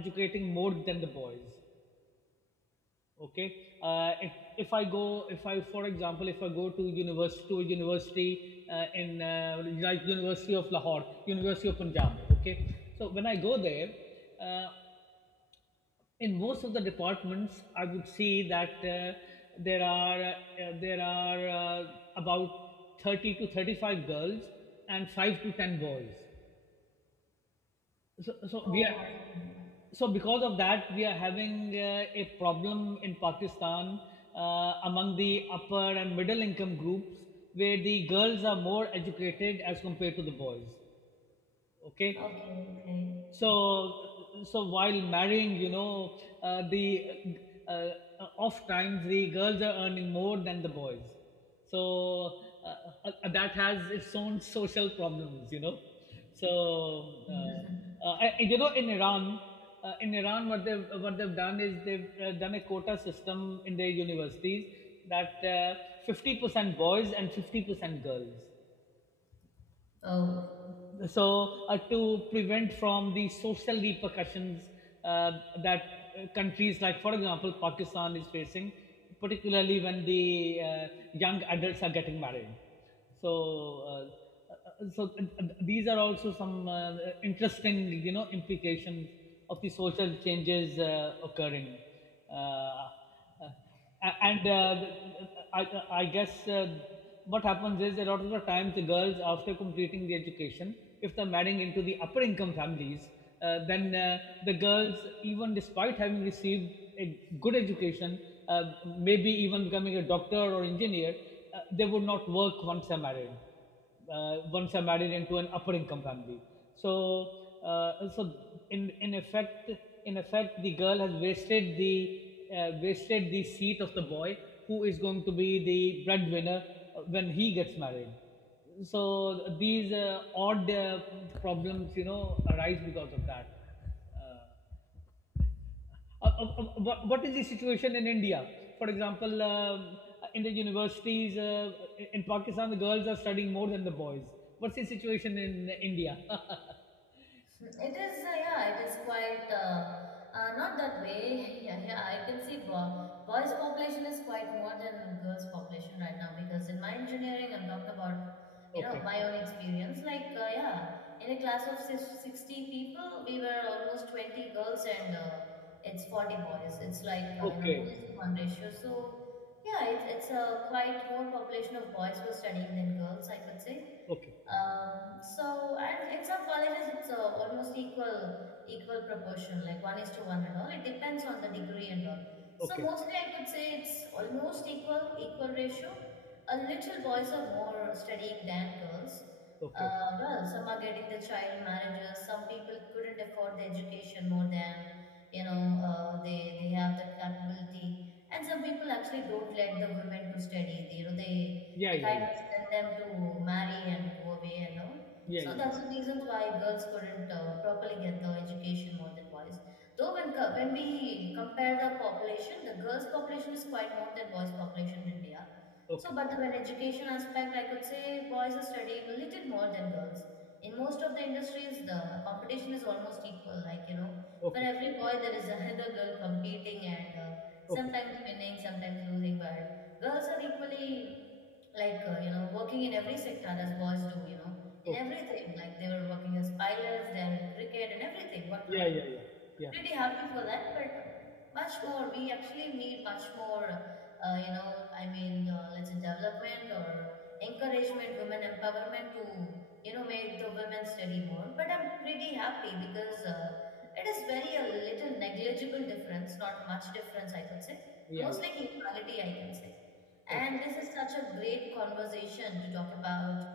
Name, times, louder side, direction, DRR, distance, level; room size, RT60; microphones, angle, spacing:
voice 1, 0.0-1.5 3.2-3.5 3.8-4.3 4.6-8.4 8.7-13.9 14.4-14.7 16.2-22.5 23.0-24.4 24.9-26.1 28.2-29.0 29.9-34.0 34.3-37.0 37.5-40.7 41.8-42.2 43.3-47.4 47.7-51.1 51.7-52.4 52.6-55.8 56.1-57.6 58.0-59.4 59.8-64.6 65.1-68.4 70.9-74.6 75.0-75.9 76.1-78.7 79.2-82.5 83.2-84.1 84.6-89.1 89.5-91.8 92.3-92.9 93.4-93.5 94.0-96.8 97.3-100.7 101.0-103.1 103.4-106.7 107.0-108.2 108.5-111.2 111.5-113.4 114.1-116.4 116.8-117.3 117.6-118.3 118.7-119.8 120.0-122.1 122.5-124.4 124.7-126.7 126.9-128.1 128.7-133.4 134.1-134.5 136.2-138.5 138.8-140.0 140.2-144.3 144.6-146.6 147.2-147.4 158.7-159.0 167.4-167.9 174.1-174.2 182.6-182.7 189.6-189.7 201.8-202.2 205.3-205.6 215.9-216.0 224.4-224.5 234.9-235.0 238.7-239.2 239.6-239.7 258.1-258.4 260.3-260.4, left 3 dB, 10° left, 9 dB, 0.7 m, -33 dB
voice 2, 28.6-29.7 42.1-43.3 57.3-57.9 70.0-70.5 93.5-93.6 147.6-158.3 158.7-165.5 165.8-169.2 169.6-173.9 174.5-178.4 178.7-182.3 182.6-186.0 186.5-189.2 189.7-194.9 195.3-198.0 198.3-201.6 201.9-205.1 205.4-215.5 216.0-220.2 220.6-224.2 224.5-227.4 227.7-229.7 230.0-231.2 231.7-238.9 239.7-241.1 241.5-247.1 247.4-249.6 249.8-253.6 253.9-257.8 258.1-259.7 260.3-263.4, left 4 dB, 65° left, 2 dB, 5.2 m, -37 dB
30.0 x 18.5 x 7.3 m, 2.3 s
cardioid pair, 100°, 36 cm